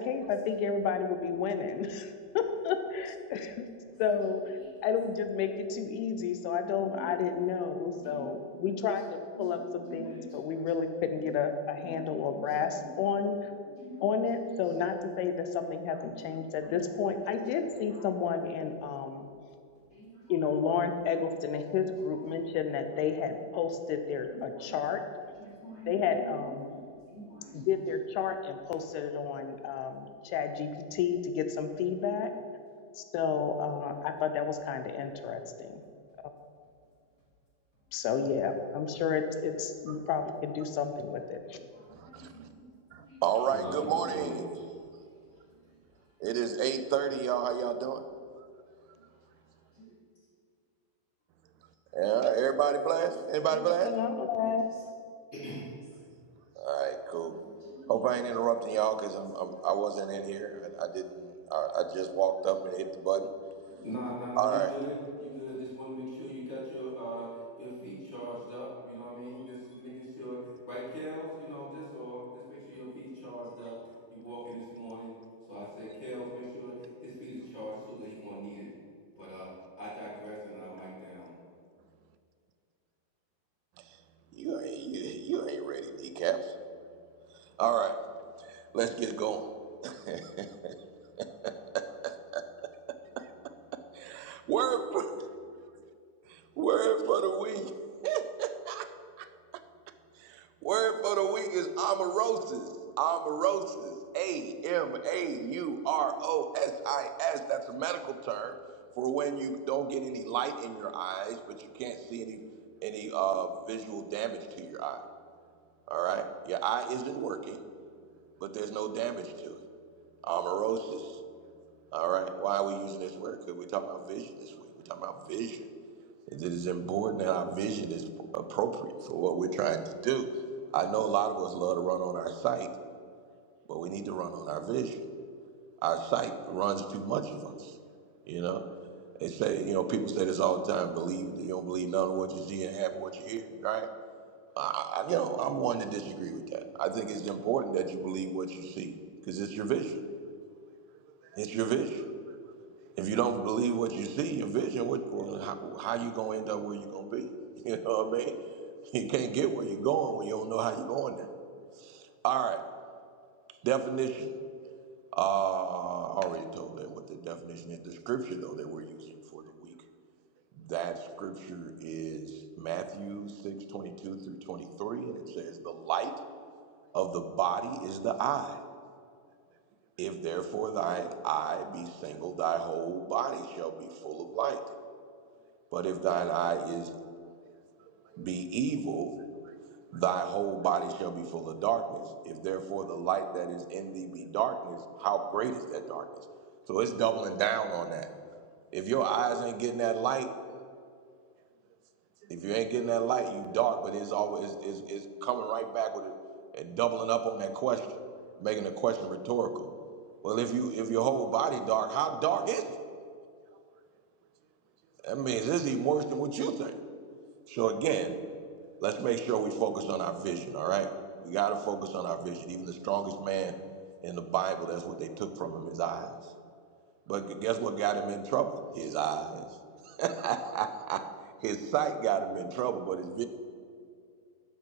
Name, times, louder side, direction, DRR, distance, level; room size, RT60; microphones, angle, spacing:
voice 1, 0.0-3.7 4.0-13.5 14.0-19.3 20.3-25.0 25.9-26.8 27.5-32.3 33.0-35.8 37.9-41.6 53.5-54.6, left 6 dB, 80° left, 9 dB, 2.5 m, -31 dB
voice 2, 6.6-7.3 7.9-8.7 9.3-10.6 11.2-11.3 11.7-13.2 13.6-14.1 14.5-14.6 15.9-16.1 16.4-16.7 17.9-18.1 19.9-20.4 24.2-24.7 25.4-26.8 27.1-27.8 41.7-44.4 44.9-45.1 45.5-45.7 49.7-49.9 53.5-53.7 55.4-55.7 57.4-58.0 59.3-59.5 63.7-70.4 70.6-73.8 74.1-75.1 75.4-78.7 79.2-79.5 79.8-81.3, right 1 dB, 65° left, -8 dB, 0.6 m, -42 dB
voice 3, 41.9-42.5 42.9-44.4 46.2-48.0 51.9-53.9 56.6-57.4 57.9-63.3 64.4-64.7 84.3-86.6 87.6-88.0 88.4-89.5 89.8-90.8 91.2-92.4 94.0-95.1 96.3-97.7 98.0-98.9 99.2-99.3 100.2-108.6 109.0-112.4 112.8-115.0 115.9-117.6 118.4-119.6 120.2-121.2 121.9-125.7 126.3-128.1 128.3-130.3 130.7-132.7 133.7-135.0 135.8-137.7 138.3-138.6 139.2-143.9 144.6-148.9 149.3-150.0 151.3-152.1 152.8-157.3 157.6-158.3 158.9-161.3 161.8-162.6 163.6-164.3 164.7-164.8 165.1-169.8 170.6-176.1 176.9-178.6 180.0-184.6 185.7-186.9 188.1-189.2 189.9-196.1 196.7-198.1 198.7-200.3 202.2-206.2 206.5-207.9 208.4-209.7 210.2-212.8 215.0-216.8 217.5-218.2 218.8-220.9 221.2-223.5 224.0-226.1 227.1-229.5 229.8-231.1 231.4-233.3, right 9 dB, 85° right, 11 dB, 2.6 m, -31 dB
12.0 x 5.6 x 4.7 m, 2.2 s
omnidirectional pair, 4.8 m